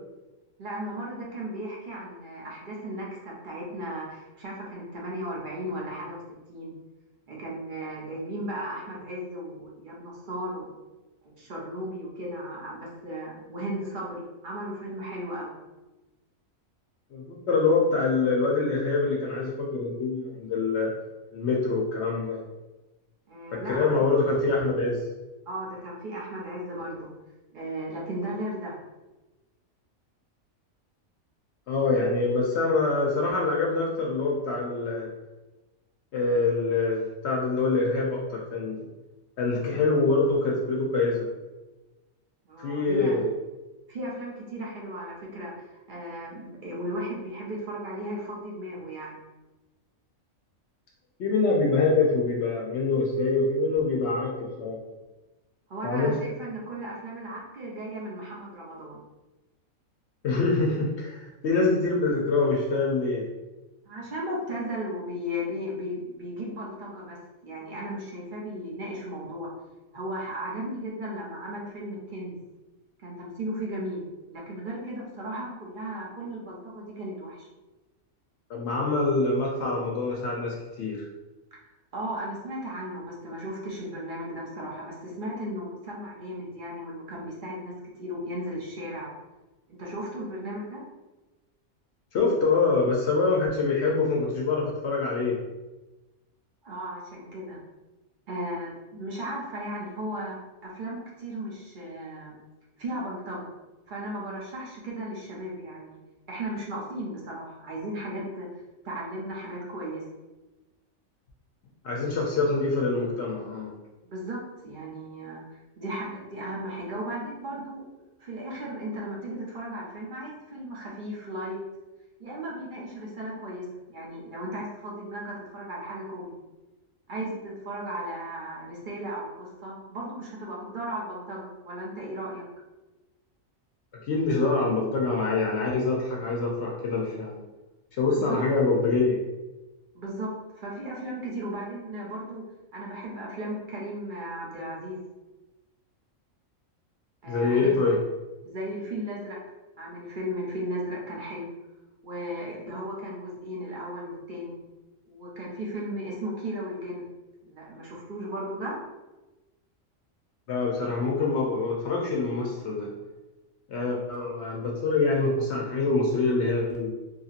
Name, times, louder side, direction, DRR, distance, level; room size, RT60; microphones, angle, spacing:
voice 1, 0.6-6.2 6.5-6.7 7.3-10.7 11.4-15.6 23.3-24.1 25.5-27.1 27.5-28.8 42.5-43.2 43.9-49.2 55.7-59.0 63.9-69.5 69.9-72.4 73.0-77.5 81.9-89.2 89.7-90.8 96.6-97.6 98.3-102.4 102.8-103.5 103.9-106.0 106.3-108.5 108.8-110.0 114.0-117.9 118.2-121.6 122.2-126.4 127.1-132.4 138.1-138.4 139.9-142.4 142.7-145.0 147.2-147.9 148.4-149.4 149.8-151.5 152.0-154.5 155.1-157.1 157.4-158.8, equal, 50° right, -4 dB, 0.6 m, -36 dB
voice 2, 17.1-20.9 21.3-22.4 23.5-25.0 31.7-35.1 36.1-38.8 39.4-41.3 42.6-43.3 51.2-54.8 55.8-56.1 60.2-61.2 61.4-63.3 78.5-81.0 92.1-95.4 111.8-113.7 134.1-137.4 138.0-139.2 147.3-148.0 160.5-162.9 163.7-166.9, left 3 dB, 65° left, -2 dB, 0.8 m, -25 dB
2.8 x 2.7 x 2.4 m, 1.1 s
omnidirectional pair, 1.4 m